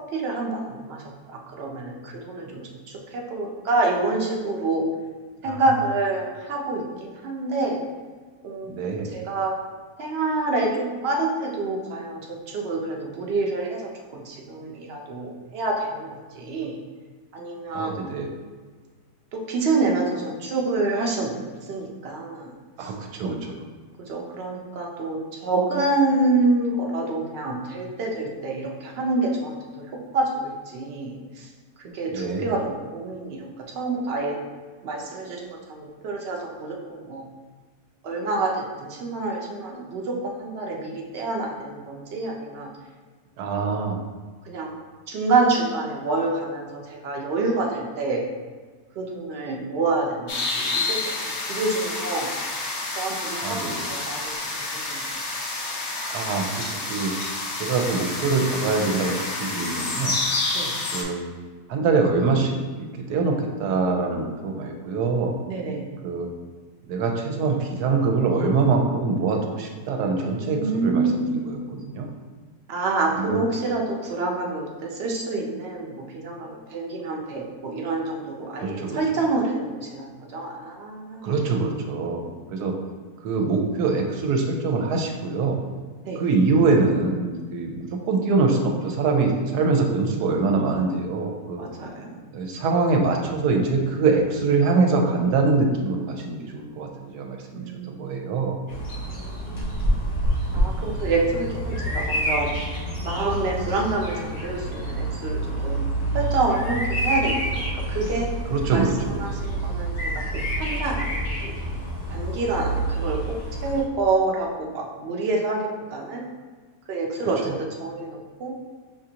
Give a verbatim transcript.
'커피를 한잔 마셨다. 그러면은 그 돈을 좀 저축해 볼까?' 이런 식으로 생각을 아. 하고 있긴 한데 어 네. 제가 생활에 좀 빠듯해도 과연 저축을 그래도 무리를 해서 쪼끔 지금이라도 해야 되는 건지 아 아니면 네네. 또 빚을 내면서 저축을 할 수는 없으니까. 아 그쵸, 그쵸. 그죠. 그러니까 또 적은 거라도 그냥 될 때 될 때 이렇게 하는 게 저한테 더 효과적일지 그게 두 네. 개가 너무 고민이에요. 그러니까 처음부터 아예 말씀해 주신 것처럼 목표를 세워서 무조건 뭐 얼마가 됐든 십만 원이면 십만 원 무조건 한 달에 미리 떼어 놔야 되는 건지 아니면 어 아. 그냥 중간중간에 월 가면서 제가 여유가 될 때 그 돈을 모아야 되는 건지 이게 쪼끔 두 개 중에서 저한테 뭐가 아 좀 더 네네. 맞을지 고민이에요. 아 그시 그 제가 그 목표를 잡아야 된다고 말씀드리면요. 네. 그 한 달에 얼마씩 이렇게 떼어 놓겠다라는 목표 말고요. 네네. 그 '내가 최소한 비상금을 얼마만큼은 모아 두고 싶다.'라는 전체 액수를 말씀드린 음. 거였거든요. 아 앞으로 그 혹시라도 불안하면 그때 쓸 수 있는 뭐 비상금은 백 이면 백 뭐 이런 정도로 아예 그렇죠, 그렇죠. 설정을 해 놓으시라는 거죠? 아. 그렇죠, 그렇죠. 그래서 그 목표 액수를 설정을 하시고요. 네. 그 이후에는 그 무조건 뛰어 넣을 수는 없죠. 사람이 살면서 변수가 얼마나 많은데요. 그 맞아요. 예 상황에 맞춰서 이제 그 액수를 향해서 간다는 느낌으로 가시는 게 좋을 것 같아서 제가 말씀을 드렸던 거예요. 아 그럼 그 액수를 쪼끔 제가 먼저 마음의 불안감을 잠재울 수 있는 액수를 쪼끔 설정을 해 놓긴 해야겠네요. 그러니까 그게 그렇죠, 그렇죠. 말씀하신 거는 제가 꼭 한 달 단기간 그걸 꼭 채울 거라고 막 무리해서 하기보다는 그 액수를 그쵸. 어쨌든 정해 놓고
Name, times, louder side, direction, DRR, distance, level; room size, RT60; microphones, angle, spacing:
voice 1, 0.1-1.0 1.3-2.6 3.1-4.8 5.4-7.8 8.4-9.6 10.0-16.8 17.3-18.0 19.3-21.4 21.6-22.5 22.8-22.9 24.1-29.8 30.1-31.5 31.9-34.4 34.8-37.2 38.0-42.7 43.6-43.8 44.5-44.7 45.1-48.2 49.0-52.3 53.0-55.0 60.5-60.7 65.5-65.9 70.2-71.4 72.7-81.3 86.0-86.4 91.6-92.3 97.5-98.4 99.1-99.9 100.5-102.5 103.0-105.8 106.1-108.3 108.7-111.6 112.1-113.4 113.6-115.6 115.9-116.2 116.9-118.5, right 3 dB, 55° right, -1 dB, 0.8 m, -27 dB
voice 2, 8.7-9.1 17.7-18.3 22.8-23.5 32.1-32.5 43.4-44.0 53.4-54.0 56.1-56.5 56.9-57.1 57.6-60.1 60.9-61.2 61.7-65.3 66.0-66.3 66.9-72.1 73.1-73.4 78.6-79.0 81.2-82.7 83.2-85.6 86.2-91.6 92.3-98.6 108.5-109.2 117.4-117.6, right 4 dB, 90° right, 2 dB, 1.2 m, -24 dB
sound 1, 50.3-61.0, left 3 dB, 55° left, 0.8 m, -29 dB
Bird vocalization bird call bird song, 98.7-113.8, right 1 dB, 85° left, 1.6 m, -27 dB
5.9 x 2.5 x 2.8 m, 1.4 s
omnidirectional pair, 1.7 m